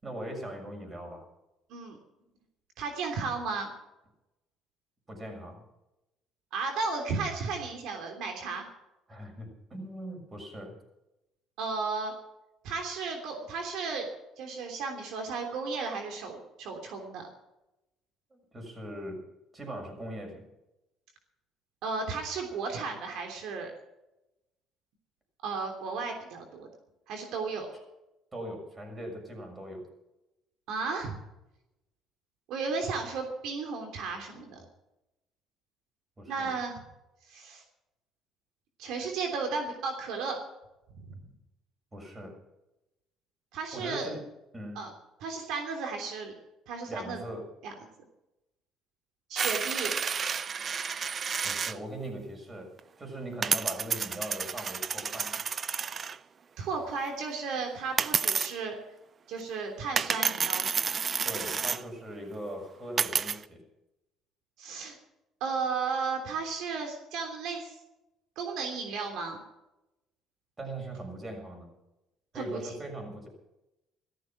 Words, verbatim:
那我也想一种饮料吧。嗯，它健康吗？不健康。啊，那我看太明显了，奶茶。嗯，不是。呃，它是工，它是就是像你说它是工业的还是手手冲的？就是基本上是工业品。呃，它是国产的还是呃国外比较多的，还是都有？都有，全世界的基本上都有。啊，我原本想说冰红茶什么的，不是。那全世界都有，但不哦，可乐，不是。它是我觉得这，嗯，呃，它是三个字还是它是三个两个字。两个字？雪碧。不是，我给你一个提示，就是你可能要把这个饮料的范围拓宽。拓宽就是它不只是就是碳酸饮料。对，它就是一个喝的东西。呃，它是叫类似功能饮料吗？但是是很不健康的，可以说是很不健非常不健。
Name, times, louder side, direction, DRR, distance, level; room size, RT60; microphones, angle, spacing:
voice 1, 0.0-1.3 5.1-5.6 9.1-10.7 18.3-19.2 19.5-20.5 28.3-29.8 36.2-36.5 41.9-42.4 43.7-44.2 44.5-44.8 46.8-47.5 51.4-52.7 53.0-55.3 61.2-63.6 70.6-71.7 72.3-73.3, right 1 dB, 25° right, 3 dB, 6.6 m, -40 dB
voice 2, 2.8-3.7 6.5-8.7 11.6-12.1 12.6-14.1 14.4-17.3 21.8-23.7 25.4-26.7 27.1-27.7 30.7-31.2 32.5-34.6 36.3-36.8 37.3-37.6 38.8-40.4 41.1-41.2 43.5-44.1 44.7-44.9 45.2-46.3 46.7-47.2 47.6-47.7 49.3-49.9 56.6-58.8 59.3-61.0 64.6-65.0 65.4-67.8 68.4-69.4 72.3-72.7, right 4 dB, 75° right, 3 dB, 3.2 m, -34 dB
sound 1, 49.4-51.8 52.8-52.9 53.4-56.2 58.0-58.5 60.0-61.8 63.0-63.4, right 6 dB, 40° right, 0.7 m, -30 dB
14.5 x 14.0 x 6.1 m, 0.94 s
cardioid pair, 100°, 0 cm